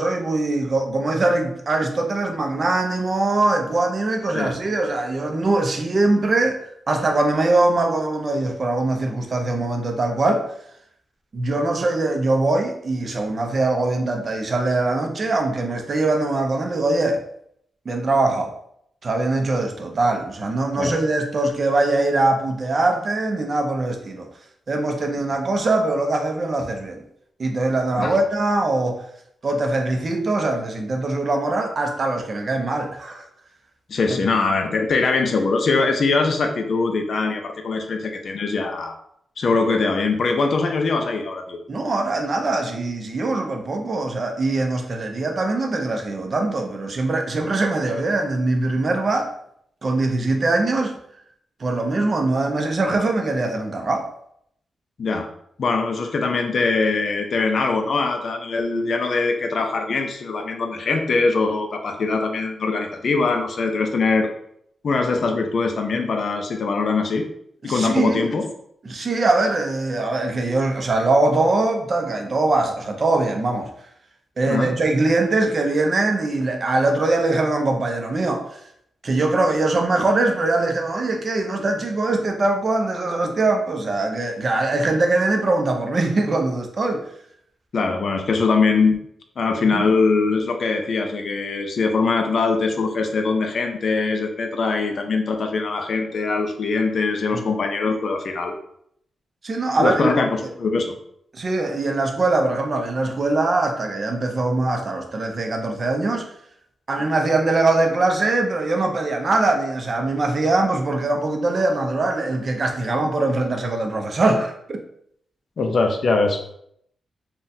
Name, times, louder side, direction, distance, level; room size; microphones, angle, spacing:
voice 1, 0.0-6.6 6.9-10.5 11.3-17.2 17.9-18.5 19.0-24.3 24.7-27.0 27.4-29.0 29.4-33.2 34.0-34.2 41.7-49.3 49.8-51.0 51.6-54.1 67.7-68.4 68.8-73.7 74.4-78.6 79.0-87.0 89.7-89.9 97.3-97.5 99.4-100.3 101.3-106.3 106.9-114.5, right 2 dB, 40° right, 0.5 m, -22 dB
voice 2, 33.9-38.9 39.4-41.6 55.0-55.3 55.6-64.3 64.8-67.2 67.6-68.5 74.5-74.7 87.7-89.0 89.4-98.5 99.8-100.9 115.6-116.4, left 4 dB, 55° left, 0.4 m, -22 dB
3.9 x 2.2 x 2.6 m
wide cardioid pair, 130°, 0 cm